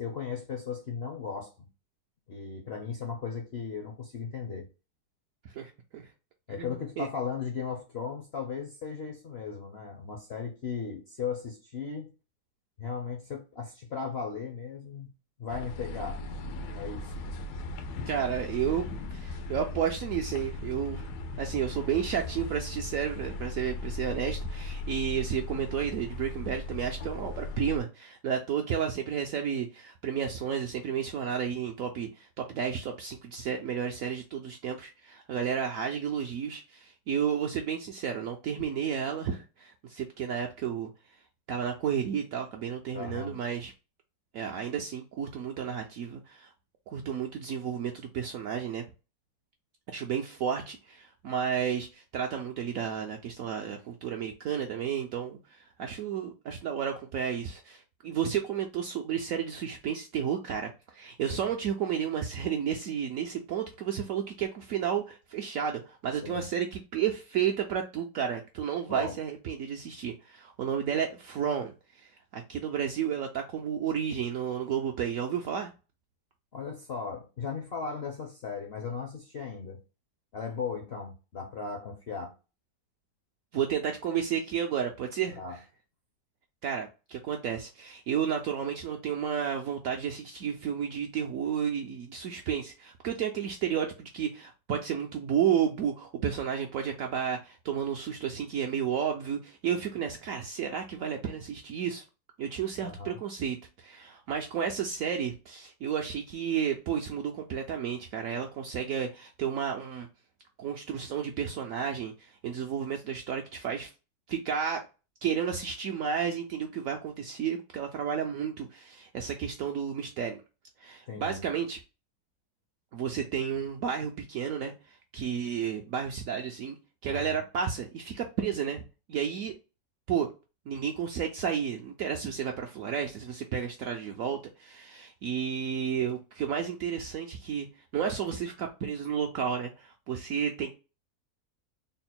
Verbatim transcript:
Eu conheço pessoas que não gostam. E pra mim isso é uma coisa que eu não consigo entender. É, pelo que tu tá falando de Game of Thrones, talvez seja isso mesmo, né? Uma série que, se eu assistir, realmente, se eu assistir pra valer mesmo, vai me pegar. É isso. Cara, eu eu aposto nisso, hein? Eu, assim, eu sou bem chatinho pra assistir série, pra, pra ser, pra ser honesto. E você comentou aí de Breaking Bad, também acho que é uma obra-prima. Não é à toa que ela sempre recebe premiações, é sempre mencionada aí em top, top dez, top cinco de sé- melhores séries de todos os tempos. A galera rasga elogios. E eu vou ser bem sincero, não terminei ela. Não sei porque na época eu tava na correria e tal, acabei não terminando, Aham. mas é, ainda assim curto muito a narrativa, curto muito o desenvolvimento do personagem, né? Acho bem forte, mas trata muito ali da, da questão da, da cultura americana também, então acho, acho da hora acompanhar isso. E você comentou sobre série de suspense e terror, cara. Eu só não te recomendei uma série nesse, nesse ponto porque você falou que quer com o final fechado. Mas eu tenho uma Sim. série que perfeita pra tu, cara, que tu não vai se Qual? arrepender de assistir. O nome dela é From. Aqui no Brasil ela tá como Origem no, no Globoplay. Já ouviu falar? Olha só, já me falaram dessa série, mas eu não assisti ainda. Ela é boa, então, dá pra confiar. Vou tentar te convencer aqui agora, pode ser? Tá. Cara, o que acontece? Eu naturalmente não tenho uma vontade de assistir filme de terror e e de suspense. Porque eu tenho aquele estereótipo de que pode ser muito bobo, o personagem pode acabar tomando um susto assim que é meio óbvio. E eu fico nessa, cara, será que vale a pena assistir isso? Eu tinha um certo Aham. preconceito. Mas com essa série, eu achei que, pô, isso mudou completamente, cara. Ela consegue eh, ter uma um- construção de personagem e um desenvolvimento da história que te faz ficar querendo assistir mais e entender o que vai acontecer, porque ela trabalha muito essa questão do mistério. Entendi. Basicamente, você tem um bairro pequeno, né? Que. Bairro cidade, assim, que a galera passa e fica presa, né? E aí, pô, ninguém consegue sair. Não interessa se você vai pra floresta, se você pega a estrada de volta. E o que é mais interessante é que não é só você ficar preso no local, né? Você tem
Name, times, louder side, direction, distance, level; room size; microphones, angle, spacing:
voice 1, 0.0-1.5 2.3-4.7 6.5-12.1 12.8-15.1 15.4-16.2 16.7-17.1 42.9-43.4 61.4-61.5 66.2-66.5 68.9-69.2 76.5-79.8 80.3-82.3 85.3-85.6 102.8-103.2 121.1-121.4 127.1-127.4, left 6 dB, 60° left, 0.6 m, -36 dB
voice 2, 5.4-6.1 6.5-7.1 18.1-21.1 21.4-40.9 41.5-43.7 44.3-46.5 46.9-48.9 49.9-75.7 83.5-85.6 86.6-102.0 102.4-110.1 110.6-113.9 114.3-114.8 115.2-120.4 120.8-121.8 122.9-126.8 127.0-128.8 129.1-129.5 130.1-130.3 130.7-137.7 137.9-140.7, right 8 dB, 70° right, 0.8 m, -32 dB
sound 1, 15.5-27.8, left 2 dB, 75° left, 1.1 m, -38 dB
3.7 x 2.1 x 4.2 m
omnidirectional pair, 1.8 m